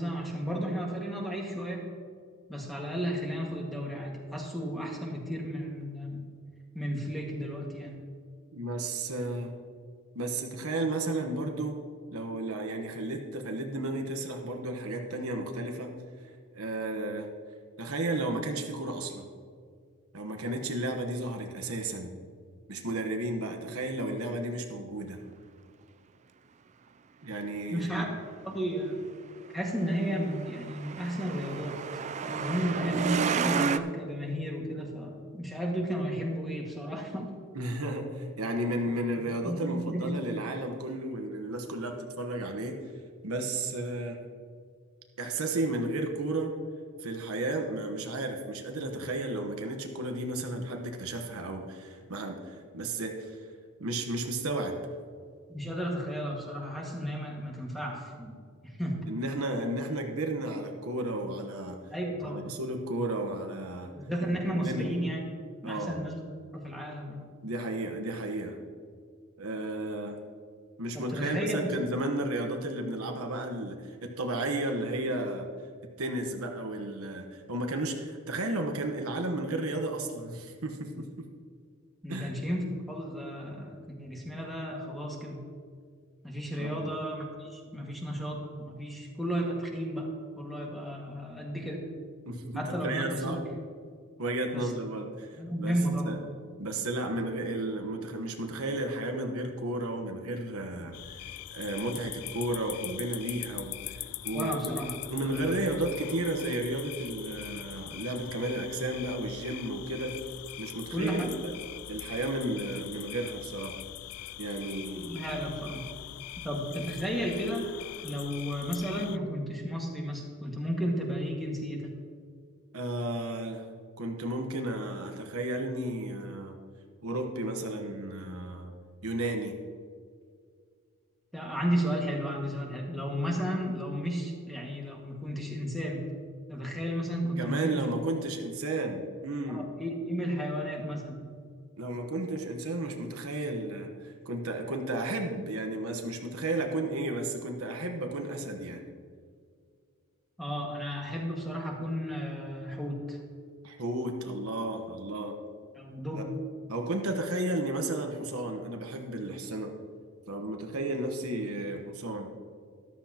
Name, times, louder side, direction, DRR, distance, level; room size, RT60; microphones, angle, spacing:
voice 1, 0.0-1.9 2.5-6.2 6.7-8.0 27.7-28.0 28.4-29.0 29.5-31.8 32.2-37.3 39.2-40.3 55.5-58.4 58.6-59.0 61.9-62.5 63.9-65.2 65.5-66.2 66.5-67.2 70.9-71.8 82.0-85.4 86.2-90.1 90.4-91.8 92.5-93.4 94.5-94.7 95.3-96.2 104.3-105.0 105.3-105.6 110.9-111.3 115.0-115.9 116.4-117.6 118.0-121.9 131.3-136.1 136.5-137.9 139.5-141.3 150.4-153.2 155.8-156.3 161.3-161.4, equal, ahead, -2 dB, 1.8 m, -33 dB
voice 2, 8.5-9.5 10.1-11.7 12.1-15.9 16.5-17.3 17.8-19.3 20.1-22.1 22.7-25.2 27.2-28.0 37.5-42.7 43.2-44.2 45.2-46.5 47.0-53.4 53.8-54.8 59.1-61.8 62.2-63.9 64.5-64.9 65.6-66.0 67.4-68.6 69.4-70.2 70.8-75.5 76.0-81.3 82.1-82.4 86.6-86.9 92.3-93.4 94.2-95.7 96.1-96.2 96.6-104.5 105.1-110.2 110.6-111.6 111.9-113.8 114.4-115.1 122.7-123.6 124.0-126.6 127.0-128.7 129.0-129.5 137.4-139.7 141.8-148.8 153.6-155.4 156.7-159.7 160.3-162.3, right 1 dB, 80° right, 3 dB, 1.2 m, -33 dB
Truck, 29.7-33.8, right 6 dB, 30° right, 0.3 m, -31 dB
sound 1, 100.9-119.2, left 14 dB, 85° left, 0.3 m, -42 dB
13.5 x 12.5 x 2.9 m, 2.1 s
head